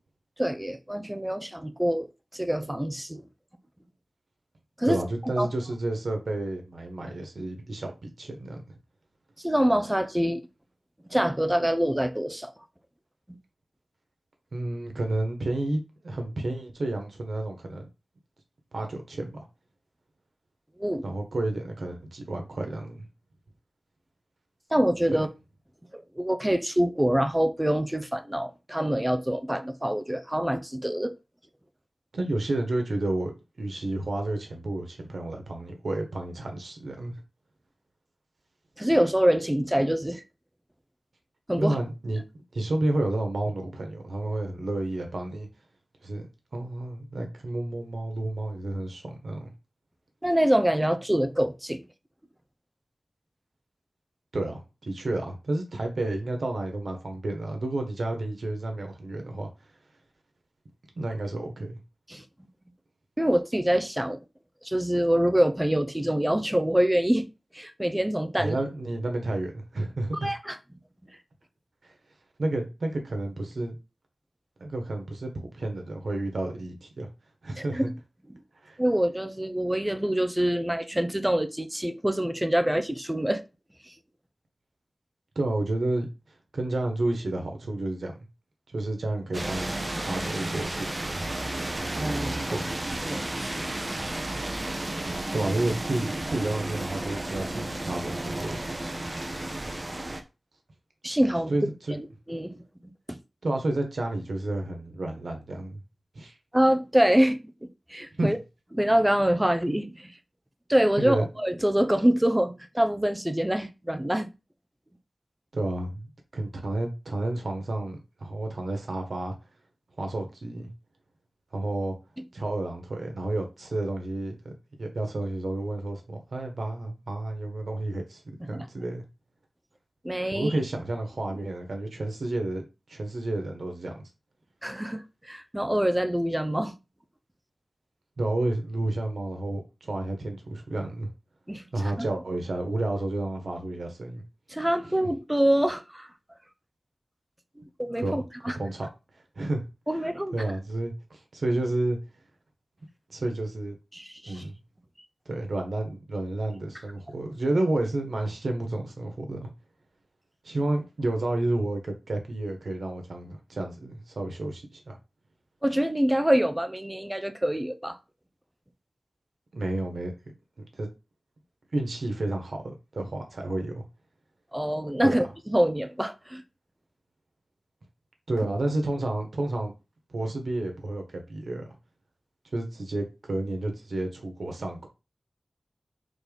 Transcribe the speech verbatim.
对耶，完全没有想过这个方式。可是，就但是就是这些设备买买也是一小笔钱这样的。自动猫砂机价格大概落在多少？嗯，可能便宜，很便宜，最阳春的那种可能八九千吧。嗯，然后贵一点的可能几万块这样子。但我觉得，如果可以出国，然后不用去烦恼他们要怎么办的话，我觉得好像蛮值得的。但有些人就会觉得，我与其花这个钱，不如请朋友来帮你喂、帮你铲屎这样子。可是有时候人情债就是很不好。你你说不定会有那种猫奴朋友，他们会很乐意来帮你，就是哦，来摸摸猫、撸猫也是很爽那种。那那种感觉要住得够近。对啊，的确啊，但是台北应该到哪里都蛮方便的啊。如果你家离捷运站没有很远的话，那应该是 OK。因为我自己在想，就是我如果有朋友提这种要求，我会愿意每天从淡水。你那边太远了。对啊。那个那个可能不是，那个可能不是普遍的人会遇到的议题啊。因为我就是我唯一的路就是买全自动的机器，或是我们全家不要一起出门。对啊，我觉得跟家人住一起的好处就是这样，就是家人可以帮你拿走一些事情。嗯。对吧？如果自己自己在外面的话，就只要自己拿走。幸好所以嗯。对啊，所以在家里就是很软烂这样。啊，对。回回到刚刚的话题，对我就偶尔做做工作，大部分时间在软烂。对啊，可能躺在躺在床上，然后我躺在沙发滑手机，然后翘二郎腿，然后有吃的东西，要要吃东西的时候就问说什么，哎爸妈有没有东西可以吃这样之类的。没。我可以想象的画面，感觉全世界的全世界的人都是这样子。然后偶尔再撸一下猫。对啊，偶尔撸一下猫，然后抓一下天竺鼠这样子，让它叫一下，无聊的时候就让它发出一下声音。差不多，我没碰它。捧场。我没碰它。对啊，就是所以就是所以就是嗯，对，软烂软烂的生活，我觉得我也是蛮羡慕这种生活的。希望有朝一日我有一个 gap year 可以让我这样这样子稍微休息一下。我觉得你应该会有吧，明年应该就可以了吧？没有没，这运气非常好的话才会有。哦，那可能是后年吧。对啊，但是通常通常博士毕业也不会有 gap year 啊，就是直接隔年就直接出国上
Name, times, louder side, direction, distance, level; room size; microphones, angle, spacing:
voice 1, 0.4-2.1 2.3-3.2 4.8-5.0 5.4-5.5 9.4-10.4 11.1-12.5 20.8-21.0 24.7-25.3 25.9-31.1 38.8-40.2 41.5-41.8 50.2-51.8 62.1-62.2 63.2-64.2 64.6-67.3 67.5-68.6 70.2-70.6 77.6-77.9 78.8-83.4 92.0-92.6 93.0-93.7 101.0-101.5 101.9-102.6 103.1-103.2 106.5-107.5 107.9-108.4 108.7-110.1 110.7-114.3 130.0-130.5 131.3-131.4 134.6-136.7 141.5-141.7 144.5-146.1 147.6-148.6 149.9-150.5 153.9-154.4 165.6-168.0 174.5-176.4, equal, 15° right, 0.9 m, -25 dB
voice 2, 4.8-8.6 14.5-17.9 18.7-19.4 21.0-23.0 25.1-25.2 32.1-33.3 33.6-37.1 41.6-42.2 42.5-45.5 46.0-46.3 46.5-49.5 54.3-59.5 60.9-61.8 68.4-70.3 72.4-73.7 74.6-77.1 77.4-77.9 78.6-78.8 85.3-86.1 86.5-88.1 88.7-91.0 92.5-92.7 95.3-98.9 101.5-102.0 103.4-105.8 106.1-106.3 108.2-108.3 111.0-111.2 115.5-119.3 120.0-120.7 121.5-121.9 122.3-124.5 124.8-129.0 130.3-134.1 138.2-141.1 141.7-144.2 148.0-148.2 148.6-148.9 149.3-149.6 150.3-152.0 153.1-153.8 154.3-154.5 155.3-159.5 160.4-165.0 169.5-170.1 170.6-170.9 171.7-173.8 175.0-175.1 178.3-179.7 180.1-181.0 181.3-181.7 182.5-184.9, right 2 dB, 85° right, 1.5 m, -30 dB
sound 1, 89.3-100.2, right 1 dB, 40° right, 1.1 m, -32 dB
4.5 x 4.1 x 5.3 m
wide cardioid pair, 60°, 0 cm